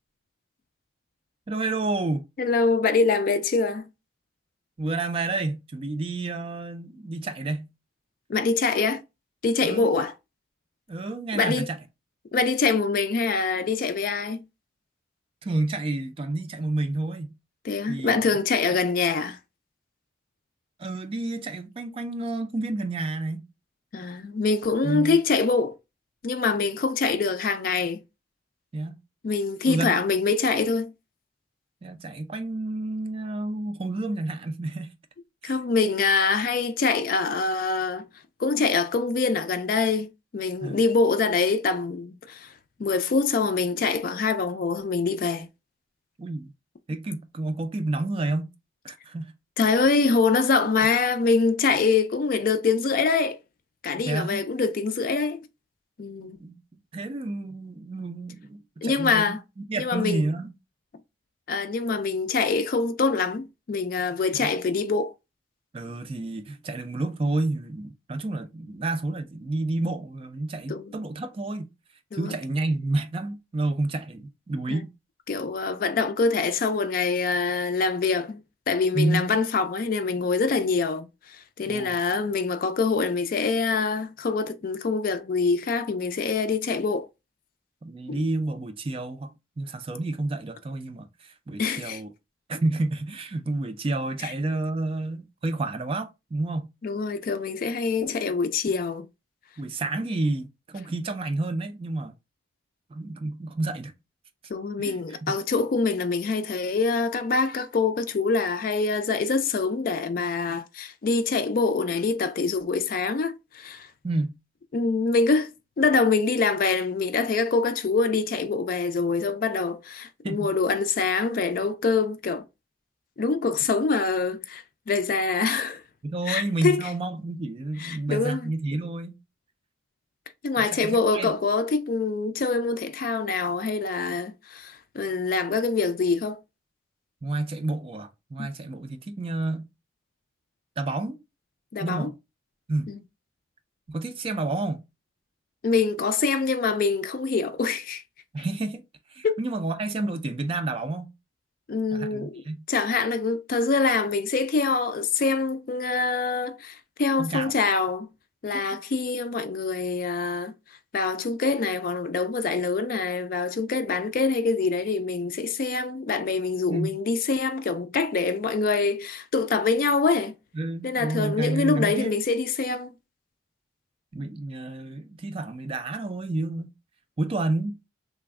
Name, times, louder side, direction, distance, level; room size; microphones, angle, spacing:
voice 1, 1.5-2.2 4.8-7.7 9.6-9.9 10.9-11.8 15.4-17.4 17.9-18.4 20.8-23.5 24.8-25.2 28.7-29.0 29.6-30.0 31.8-34.9 35.4-35.5 40.6-40.8 46.2-46.5 46.9-48.5 48.8-49.3 54.1-54.4 56.2-59.4 59.7-60.5 64.3-64.5 65.7-71.7 72.1-74.9 78.9-79.4 81.6-82.0 87.8-92.1 92.5-96.7 99.6-102.1 102.9-103.9 104.8-105.3 114.0-114.4 120.2-120.5 126.0-129.2 130.8-131.3 137.2-139.7 140.8-141.2 141.8-142.1 142.7-142.9 143.9-144.8 148.3-148.8 149.1-151.1 151.9-152.6 157.2-157.5 158.5-158.8 166.7-167.0 170.5-172.1 174.1-176.7 177.2-177.8, right 2 dB, 30° right, 0.3 m, -30 dB
voice 2, 2.4-3.9 8.3-9.0 9.4-10.1 11.3-11.7 12.3-14.4 17.6-19.4 23.9-25.8 26.2-28.0 29.2-30.9 35.4-38.0 38.4-42.5 42.8-45.5 49.6-53.4 53.8-55.4 56.0-56.4 58.8-59.4 59.8-60.2 61.5-65.1 70.7-70.8 72.1-72.3 74.7-74.8 75.3-78.4 78.7-87.1 88.1-88.2 91.6-92.0 94.2-94.3 96.8-99.1 104.5-113.9 114.7-115.5 115.8-122.4 123.2-125.8 126.3-126.9 127.8-128.5 130.4-136.4 138.4-138.5 141.7-142.1 142.9-143.0 145.6-148.0 149.2-149.4 151.7-152.4 152.7-158.1 158.4-160.5 160.9-170.4 170.8-172.9, left 4 dB, 45° left, 0.3 m, -25 dB
3.3 x 2.0 x 3.4 m
head